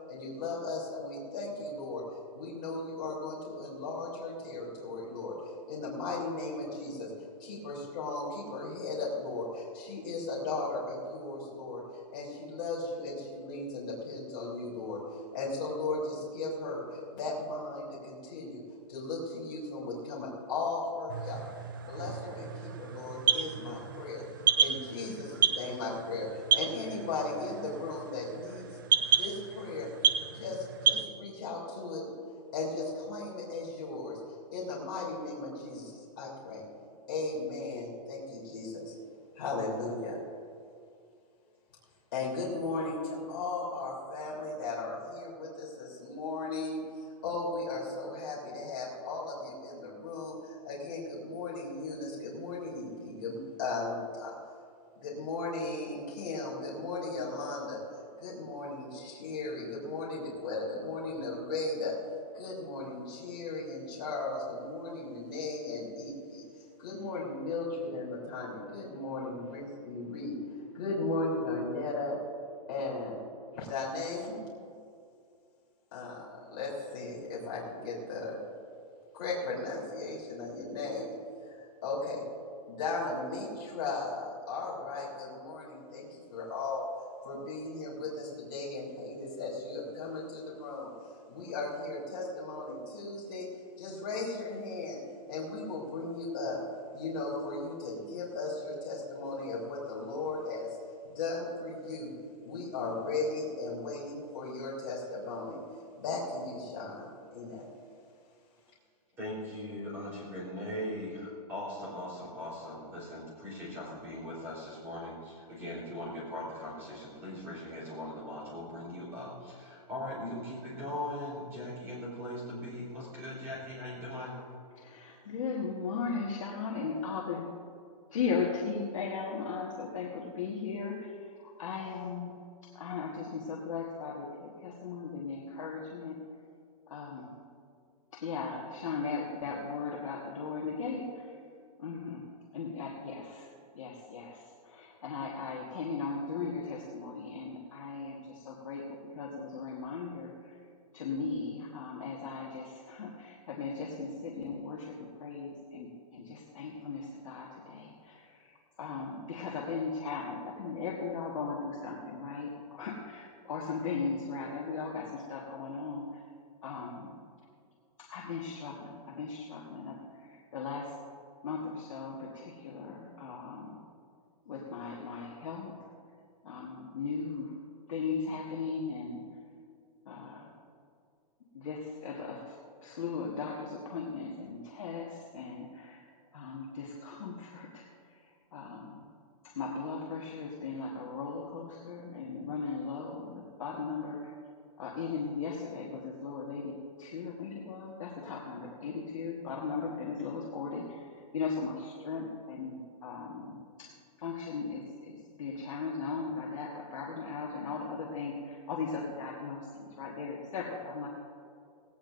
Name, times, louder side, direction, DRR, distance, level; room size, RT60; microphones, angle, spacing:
voice 1, 0.1-2.0 2.3-5.3 5.7-7.1 7.4-11.8 12.1-16.8 17.1-18.6 18.9-21.4 21.8-24.2 24.6-26.2 26.5-28.7 29.1-29.9 30.3-32.1 32.5-34.2 34.5-36.6 37.1-38.9 39.3-40.2 42.1-54.3 54.9-57.8 58.2-61.9 62.3-66.4 66.8-70.4 70.7-72.2 72.7-73.2 73.5-74.4 75.9-78.4 79.1-81.2 81.4-81.5 81.8-82.2 82.7-86.9 87.2-90.9 91.3-93.5 93.8-95.0 95.3-96.6 96.9-100.7 101.1-102.1 102.4-105.6 105.9-107.6, left 3 dB, 30° left, -6 dB, 3.3 m, -36 dB
sound 1, 21.1-31.0, right 7 dB, 30° right, 0.5 m, -31 dB
voice 2, 109.2-124.4, left 1 dB, 10° right, -6 dB, 3.7 m, -40 dB
voice 3, 124.7-127.5 128.1-132.3 132.6-136.2 136.9-137.4 138.1-141.3 141.8-142.3 142.5-150.6 150.9-166.2 166.6-167.2 168.0-170.9 171.4-173.8 174.5-175.8 176.4-177.5 177.9-179.2 180.0-180.5 181.5-182.6 182.8-189.1 189.4-194.3 194.8-201.0 201.3-203.9 204.2-211.1, left 5 dB, 50° left, -3 dB, 1.5 m, -37 dB
18.0 x 17.5 x 2.6 m, 2.4 s
hypercardioid pair, 180°, 21 cm